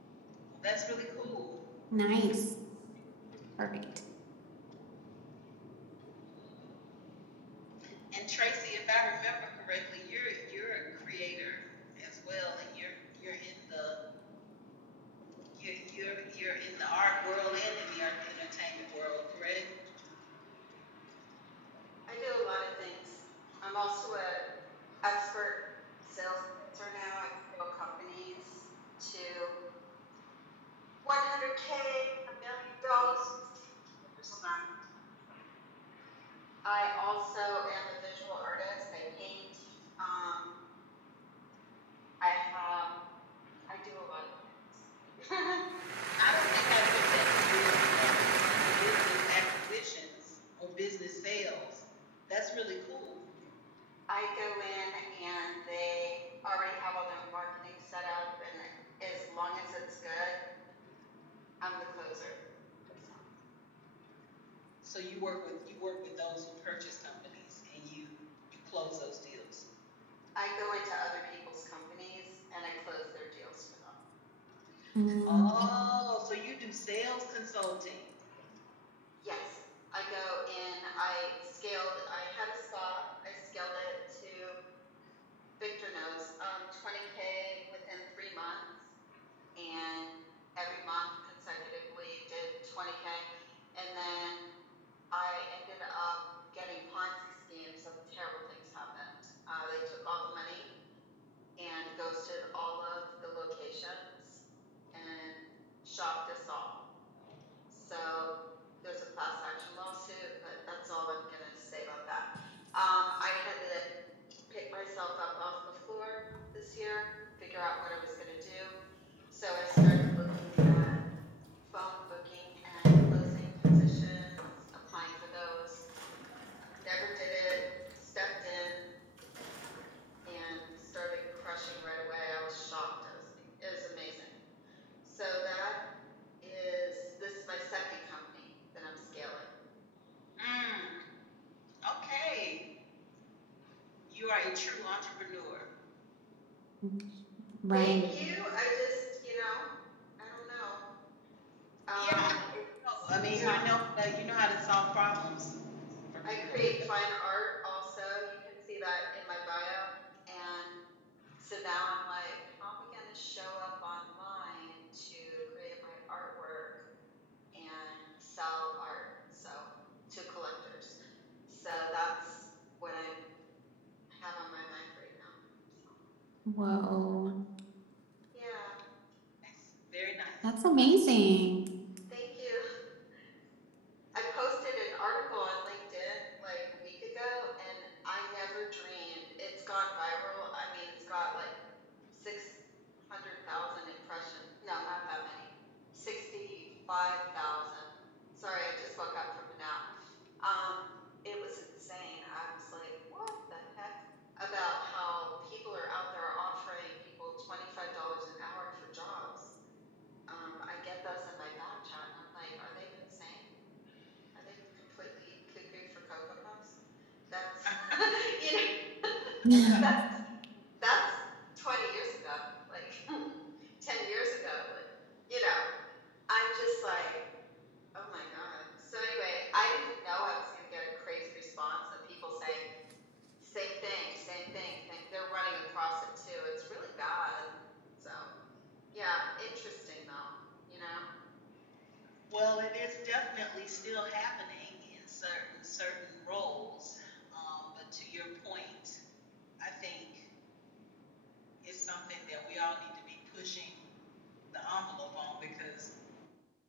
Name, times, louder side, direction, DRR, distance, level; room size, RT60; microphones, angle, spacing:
voice 1, 0.6-1.4 8.1-9.3 9.7-10.8 11.1-11.6 12.3-12.5 12.8-12.9 13.2-13.4 13.7-13.9 15.6-19.6 46.2-47.2 47.5-48.1 48.8-49.4 49.7-50.0 50.8-51.6 52.3-53.1 64.9-65.3 65.8-65.9 66.2-66.4 66.7-66.8 67.0-67.1 68.7-69.1 75.3-77.9 140.4-140.9 141.8-142.5 144.2-145.0 145.3-145.6 152.0-152.3 152.8-155.9 156.1-156.7 179.9-180.1 217.6-217.7 219.5-219.9 242.3-244.3 245.2-245.4 245.8-245.9 246.3-246.6 247.4-247.6 248.1-248.6 249.6-250.0 251.9-252.0 252.3-252.7 253.4-253.6 254.6-255.3 255.6-255.7, left 4 dB, 40° left, 3 dB, 0.8 m, -36 dB
voice 2, 1.9-2.4 3.6-3.7 46.0-49.6 74.9-75.7 146.8-146.9 147.6-148.1 176.5-177.4 180.4-181.7 219.4-219.8, right 3 dB, 55° right, 7 dB, 0.6 m, -28 dB
voice 3, 22.1-23.2 23.6-24.4 25.0-25.5 26.0-28.6 29.0-29.5 31.0-32.1 32.4-33.3 34.2-34.7 36.6-40.5 42.2-42.9 43.7-44.3 45.2-45.9 54.1-58.7 59.0-60.3 61.6-62.3 63.1-63.2 70.3-71.2 71.5-72.2 72.5-73.9 79.2-79.6 79.9-84.5 85.6-88.6 89.6-90.1 90.6-94.3 95.1-96.2 96.5-99.1 99.5-100.6 101.6-104.0 104.9-105.3 105.8-106.7 107.9-108.3 108.8-113.8 114.5-116.2 116.5-117.0 117.4-118.7 119.3-121.0 121.7-124.4 124.9-125.8 126.8-127.6 128.0-128.8 130.2-133.2 133.6-134.3 135.1-135.8 136.4-138.5 138.7-139.4 147.7-149.6 150.2-150.8 151.9-152.6 153.4-153.6 156.2-159.9 160.3-160.7 161.4-166.7 167.5-169.1 169.3-169.7 170.1-171.1 171.5-172.4 172.8-173.1 174.1-175.3 178.3-178.7 182.1-182.8 183.1-183.3 184.1-191.5 192.2-192.5 193.1-195.4 195.9-196.6 196.9-197.8 198.4-199.2 199.5-200.1 200.4-200.8 201.2-203.9 204.4-209.3 210.3-212.9 213.2-213.4 214.3-214.5 215.0-216.6 217.3-218.6 219.0-219.3 219.8-219.9 220.8-221.0 221.6-222.4 222.7-223.2 223.6-224.8 225.3-225.6 226.3-227.2 227.9-232.6 233.4-237.4 238.0-238.3 238.9-240.3 240.7-241.0, equal, 5° left, -7 dB, 1.0 m, -39 dB
sound 1, 116.2-117.8 118.1-119.0 119.5-121.5 121.8-121.9 122.1-128.0 128.4-131.0 131.3-131.8, equal, 90° right, 1.1 m, -31 dB
4.7 x 4.6 x 5.7 m, 1.1 s
head